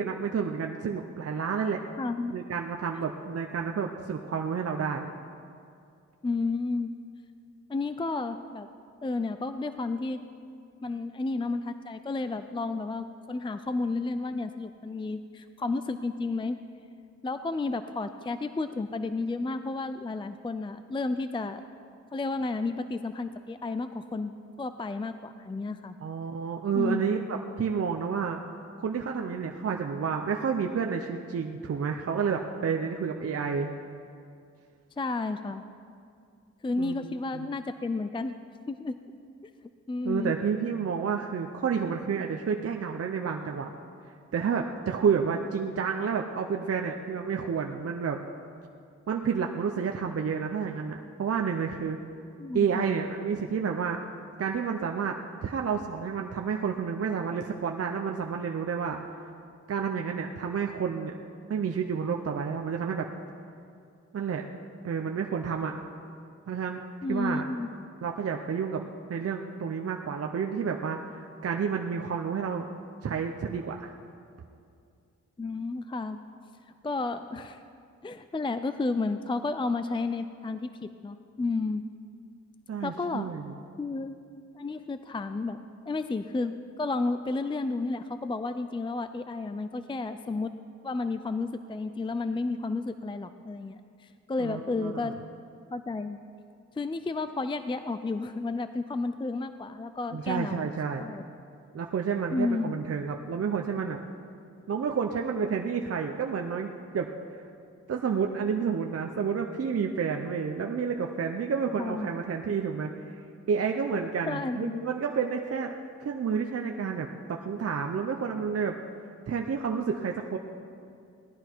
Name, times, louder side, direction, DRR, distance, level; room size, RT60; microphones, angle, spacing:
voice 1, 0.0-1.8 2.3-5.1 26.0-28.4 28.8-33.7 36.8-37.5 40.0-43.7 44.3-48.2 49.1-52.0 52.5-54.0 54.4-59.0 59.7-61.1 61.5-63.1 64.1-64.5 64.8-65.7 66.5-66.8 67.1-67.5 68.0-68.8 69.1-72.7 73.0-73.9 82.7-83.6 94.4-95.1 100.1-101.1 101.7-104.0 104.7-107.4 107.9-113.2 113.5-115.7 116.0-118.8 119.3-120.4, right 6 dB, 55° right, 2 dB, 0.7 m, -30 dB
voice 2, 2.0-2.3 6.2-6.9 7.7-8.7 9.0-10.2 10.8-16.6 17.2-21.6 22.1-24.3 24.6-26.0 26.7-27.1 35.0-35.6 36.6-38.4 38.7-39.0 39.9-40.3 52.4-52.9 67.0-67.7 75.4-76.2 76.8-77.6 78.0-81.8 82.8-83.3 83.8-84.1 84.6-85.6 85.9-90.5 90.8-95.2 95.7-96.2 96.7-101.2 102.3-102.7 111.8-112.1 114.3-114.8, left 3 dB, 15° left, 10 dB, 0.4 m, -32 dB
18.0 x 12.5 x 4.5 m, 2.4 s
wide cardioid pair, 95°, 29 cm